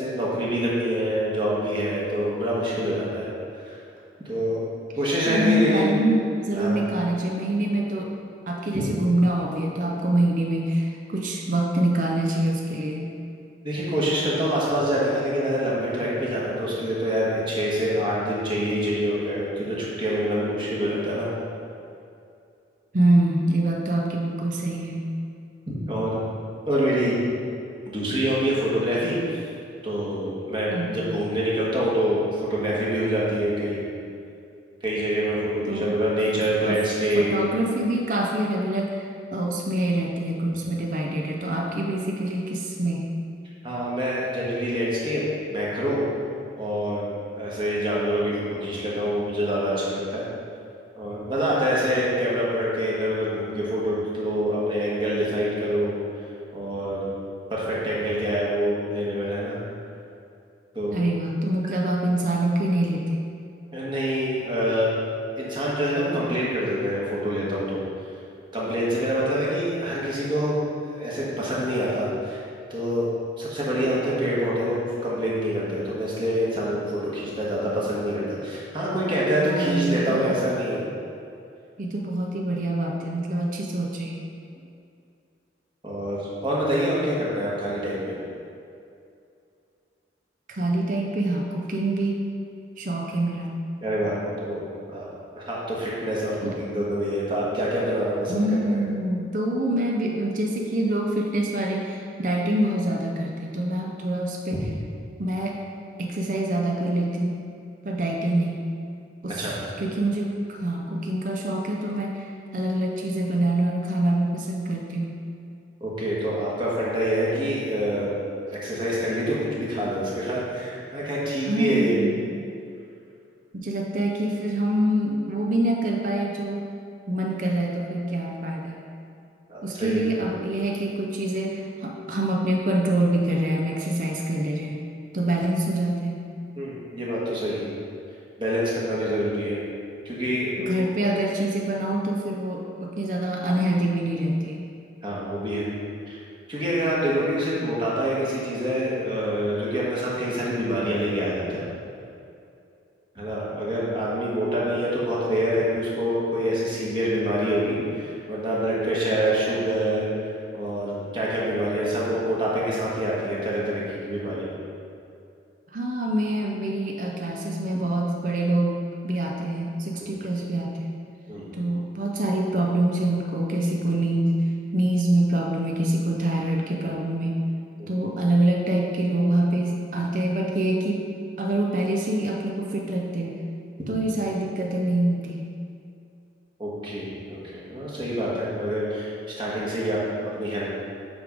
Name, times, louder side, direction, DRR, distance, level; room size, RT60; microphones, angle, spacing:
voice 1, 0.0-3.8 4.2-4.7 5.0-5.9 6.5-6.8 8.7-8.8 13.6-21.3 25.7-26.2 26.7-27.2 27.9-29.4 29.8-33.8 34.8-37.3 43.6-45.2 45.5-46.0 46.6-50.2 51.0-56.0 56.5-57.1 57.5-59.6 60.7-61.0 63.7-64.9 65.4-67.8 68.5-70.6 70.9-72.4 72.7-81.0 85.8-88.2 93.8-94.6 94.9-95.1 95.4-98.8 109.4-109.6 115.8-118.2 118.5-122.0 129.5-130.1 135.2-135.3 136.6-137.7 138.4-139.6 140.0-141.1 145.0-145.7 146.1-146.2 146.5-151.7 153.1-160.3 160.5-164.5 171.3-171.4 177.8-177.9 186.6-190.7, equal, 25° right, -6 dB, 1.4 m, -26 dB
voice 2, 5.3-8.1 8.5-13.1 22.9-25.0 30.7-31.0 35.7-36.0 36.6-36.8 37.2-43.1 60.9-63.2 79.3-80.4 81.8-84.2 90.5-92.2 92.8-93.5 96.4-96.6 98.3-104.6 105.2-105.6 106.0-107.4 107.8-108.6 109.2-109.5 109.8-115.1 121.4-122.3 123.5-126.6 127.1-128.9 129.6-134.8 135.1-136.2 140.6-144.6 165.7-168.8 169.0-170.9 171.5-177.4 177.9-181.0 181.4-183.3 183.9-185.4, right 1 dB, 45° right, 0 dB, 0.6 m, -25 dB
7.9 x 3.5 x 5.2 m, 2.5 s
head